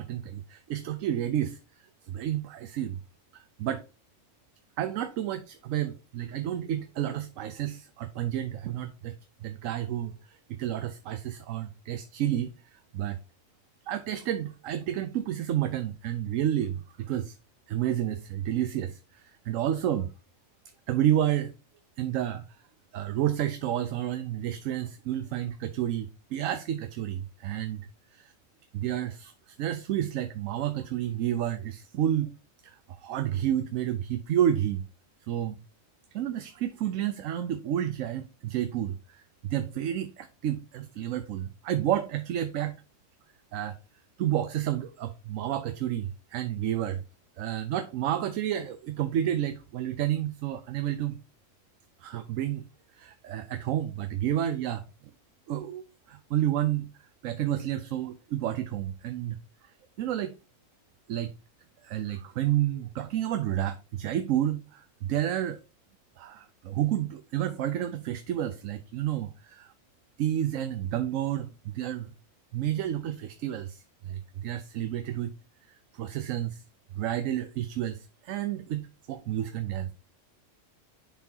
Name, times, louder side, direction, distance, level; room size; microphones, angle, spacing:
voice 1, 0.0-1.6 2.1-3.0 3.3-3.8 4.8-9.1 9.4-12.5 12.9-13.2 13.8-17.3 17.7-20.1 20.9-21.5 22.0-22.4 22.9-27.8 28.1-28.3 28.7-32.3 32.6-34.9 35.3-35.6 36.1-42.8 43.5-43.8 44.2-47.0 47.4-51.2 52.0-52.6 52.9-54.8 55.5-56.9 57.2-59.4 60.0-60.3 61.1-61.3 61.8-65.6 66.2-69.7 70.2-72.1 72.5-75.3 75.9-76.6 76.9-79.9, right 11 dB, 85° right, 1.0 m, -30 dB
10.0 x 4.2 x 2.8 m
omnidirectional pair, 1.3 m